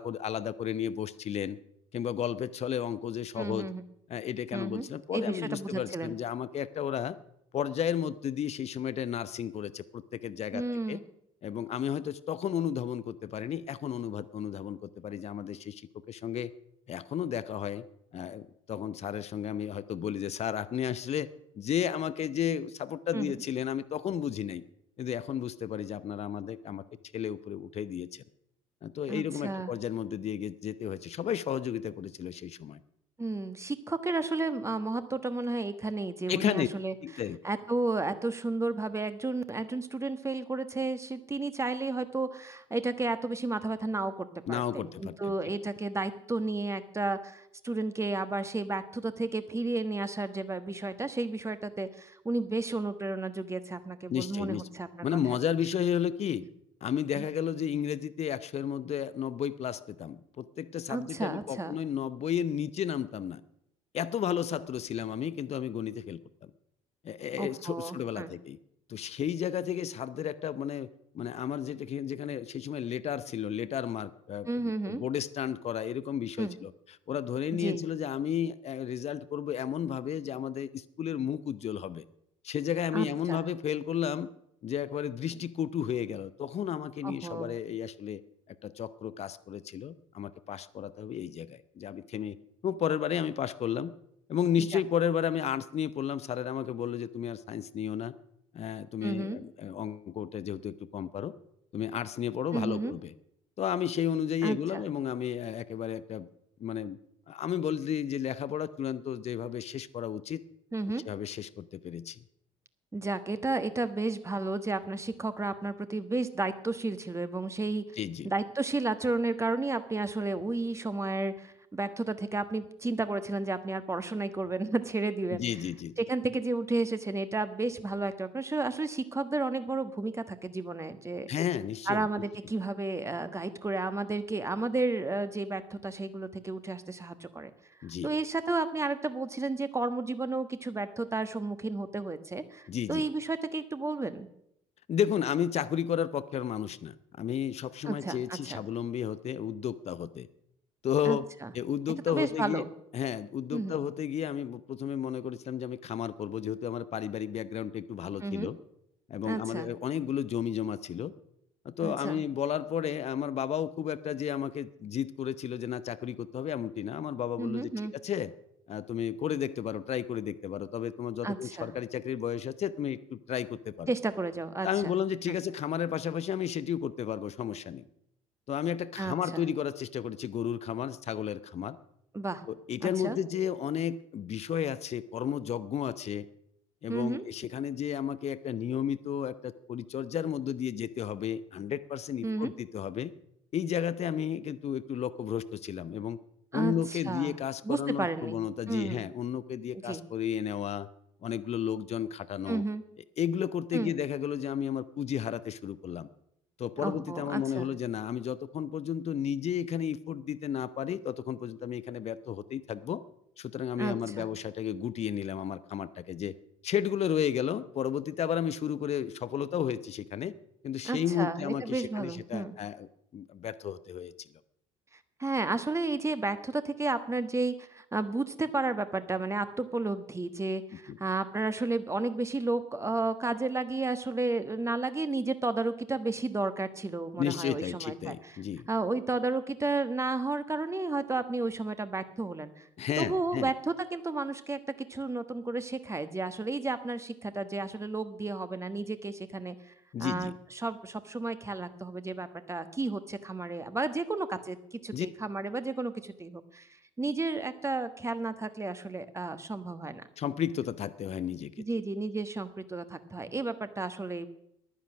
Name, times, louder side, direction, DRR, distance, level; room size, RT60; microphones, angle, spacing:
voice 1, 0.0-1.6 1.9-3.7 4.1-7.2 7.5-11.0 11.4-16.5 16.9-17.9 18.1-21.3 21.6-24.6 25.0-26.8 27.1-28.2 28.8-32.8 36.3-36.7 37.0-37.4 44.5-45.3 54.1-54.7 55.0-56.4 56.8-63.4 63.9-66.5 67.0-68.6 68.9-76.7 77.1-82.0 82.4-84.3 84.6-88.2 88.5-92.4 92.6-93.9 94.3-98.1 98.5-101.3 101.7-103.1 103.6-106.3 106.6-107.0 107.3-110.4 111.0-112.2 118.0-118.3 125.3-126.0 131.3-132.1 137.8-138.1 142.7-143.0 144.9-150.3 150.8-151.3 151.5-152.6 152.9-158.6 159.1-161.1 161.6-167.7 168.0-168.3 168.7-173.9 174.6-177.9 178.5-181.8 182.5-186.3 186.8-193.1 193.5-196.2 196.5-200.9 201.2-202.6 203.2-206.1 206.6-213.0 213.4-216.3 216.6-220.3 220.6-224.3 230.9-231.0 237.2-238.7 242.8-243.5 249.9-250.3 254.9-255.1 260.2-261.6, left 9 dB, 40° left, 16 dB, 0.8 m, -33 dB
voice 2, 3.4-3.8 4.5-4.9 5.1-6.1 10.5-11.0 23.1-23.3 29.1-29.7 33.2-36.9 37.4-55.2 57.2-57.3 60.9-61.8 67.4-68.3 74.4-75.0 76.4-76.6 77.5-77.8 82.9-83.4 87.0-87.5 94.6-94.8 99.0-99.4 102.5-102.9 104.4-104.8 110.7-111.0 112.9-117.8 118.2-125.4 126.0-131.3 131.9-137.5 138.0-144.3 147.9-148.6 151.0-151.5 152.1-152.7 153.5-153.8 158.2-158.5 159.2-159.7 161.8-162.2 167.4-167.9 171.2-171.7 173.9-174.9 175.3-175.4 179.0-179.4 182.1-182.4 182.8-183.2 186.9-187.2 192.2-192.5 196.5-197.3 197.6-198.4 198.7-199.0 199.8-200.0 202.5-202.8 203.7-203.9 206.8-207.7 213.8-214.3 220.8-222.6 225.2-238.1 238.7-242.7 243.0-244.6 244.9-249.7 250.0-256.7 257.0-260.0 261.6-264.3, right 3 dB, 15° right, 11 dB, 1.4 m, -32 dB
14.5 x 12.0 x 6.2 m, 0.76 s
figure-of-eight pair, 55°, 17 cm